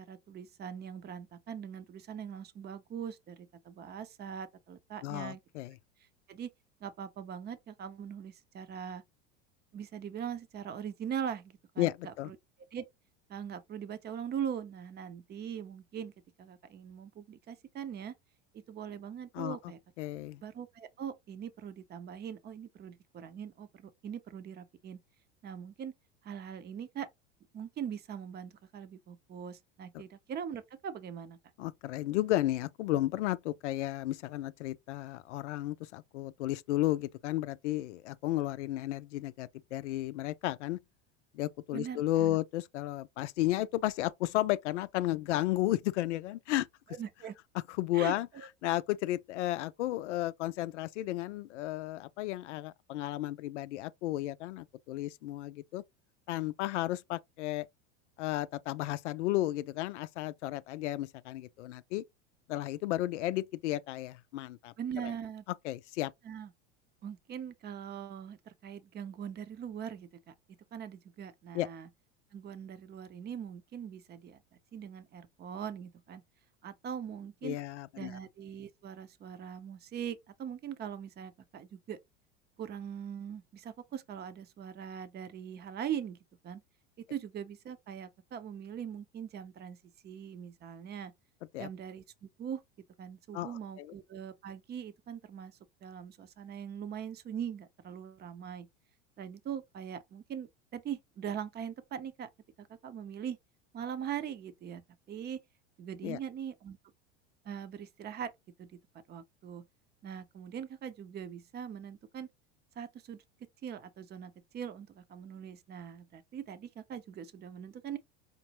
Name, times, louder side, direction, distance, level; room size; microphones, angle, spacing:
voice 1, 0.0-5.4 6.3-6.5 6.8-9.0 9.7-12.4 12.7-12.8 13.3-16.1 16.4-18.1 18.5-19.8 20.4-25.0 25.4-25.9 26.2-27.1 27.5-31.4 41.7-42.4 46.9-47.3 47.9-48.5 64.8-65.5 66.2-66.5 67.0-70.3 70.7-71.9 72.3-74.4 74.7-76.2 76.6-77.6 78.0-82.0 82.6-86.2 86.4-86.6 87.0-89.8 90.0-91.1 91.6-92.6 93.0-98.7 99.2-102.3 102.6-103.4 103.7-104.8 105.1-105.4 105.8-106.8 107.4-108.3 108.6-108.8 109.1-109.6 110.0-112.3 112.8-113.2 113.6-118.0, right 8 dB, 30° right, 0.7 m, -41 dB
voice 2, 5.0-5.7 11.8-12.3 19.3-19.6 20.0-20.4 31.6-40.8 41.3-46.7 47.7-48.3 48.6-55.8 56.3-57.7 58.2-62.0 62.5-64.7 65.0-65.1 65.6-66.1 71.5-71.7 77.4-78.1 91.5-91.7 93.3-93.9 106.0-106.2, left 15 dB, 85° left, 0.5 m, -33 dB
5.1 x 2.1 x 2.9 m
hypercardioid pair, 105°, 34 cm